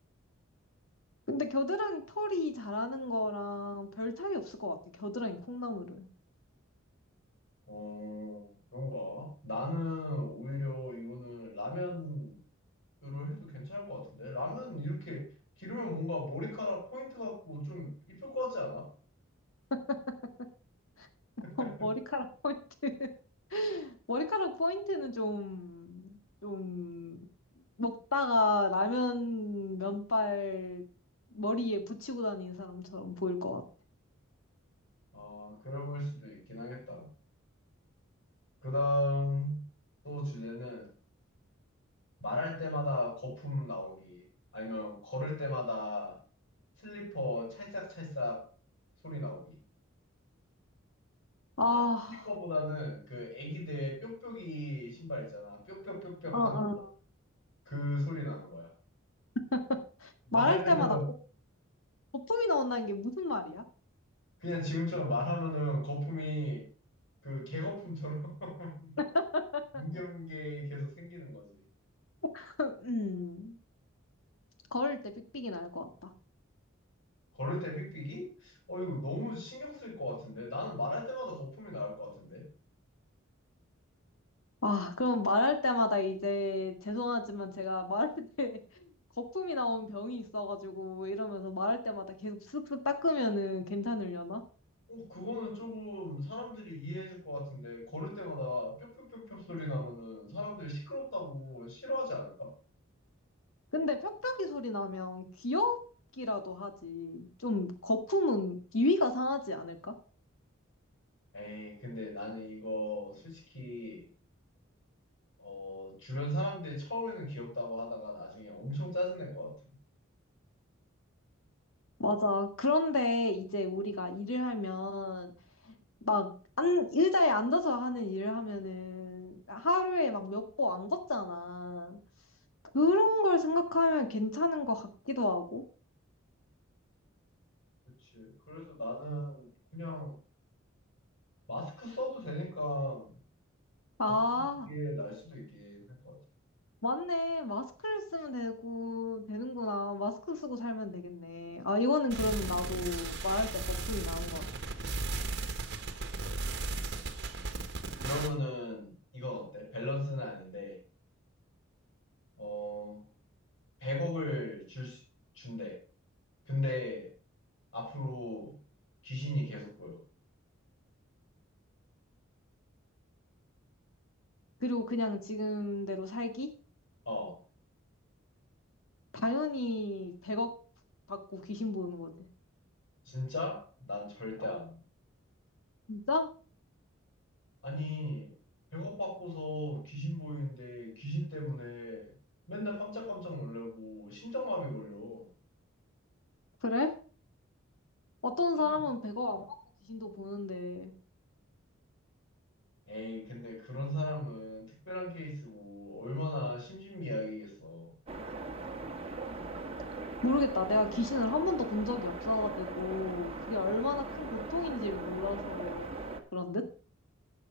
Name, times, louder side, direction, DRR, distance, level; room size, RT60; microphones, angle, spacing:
voice 1, 1.3-6.1 21.0-21.1 21.6-22.5 22.8-23.1 23.5-27.2 27.8-30.8 31.3-33.6 51.6-52.2 56.3-56.9 59.5-59.6 60.0-61.0 62.3-63.6 69.1-69.8 72.3-73.6 74.7-76.1 84.6-88.8 89.2-94.4 103.7-105.8 106.2-109.9 122.0-125.3 125.7-125.8 126.0-126.3 126.6-132.0 132.7-135.6 144.0-144.7 146.8-154.4 174.6-176.5 179.1-180.5 181.1-182.1 184.4-184.6 185.9-186.3 196.6-196.9 198.2-199.5 199.8-200.9 210.2-215.9 216.3-216.6, left 2 dB, 80° left, 7 dB, 1.8 m, -31 dB
voice 2, 7.7-12.4 13.0-15.3 15.6-18.9 21.4-21.7 35.1-37.1 38.6-39.6 40.0-40.9 42.2-44.3 44.5-46.2 46.8-48.4 49.0-49.6 51.7-56.6 57.7-58.7 60.3-61.0 64.4-66.7 67.2-69.0 69.8-71.6 77.3-82.5 94.9-102.5 111.3-114.1 115.4-119.6 138.1-140.2 141.5-143.2 144.1-146.2 156.4-156.6 158.0-160.8 162.4-163.0 163.8-165.0 165.4-165.8 166.5-167.1 167.7-168.5 169.0-170.0 177.1-177.4 183.1-184.8 187.6-188.4 188.7-192.1 192.5-195.3 198.5-198.8 202.9-207.9, left 1 dB, 60° left, 0 dB, 5.5 m, -37 dB
sound 1, 152.1-158.3, right 3 dB, 55° right, 1.2 m, -36 dB
sound 2, 208.1-216.2, right 3 dB, 30° right, 1.2 m, -40 dB
11.5 x 6.8 x 5.3 m, 0.37 s
head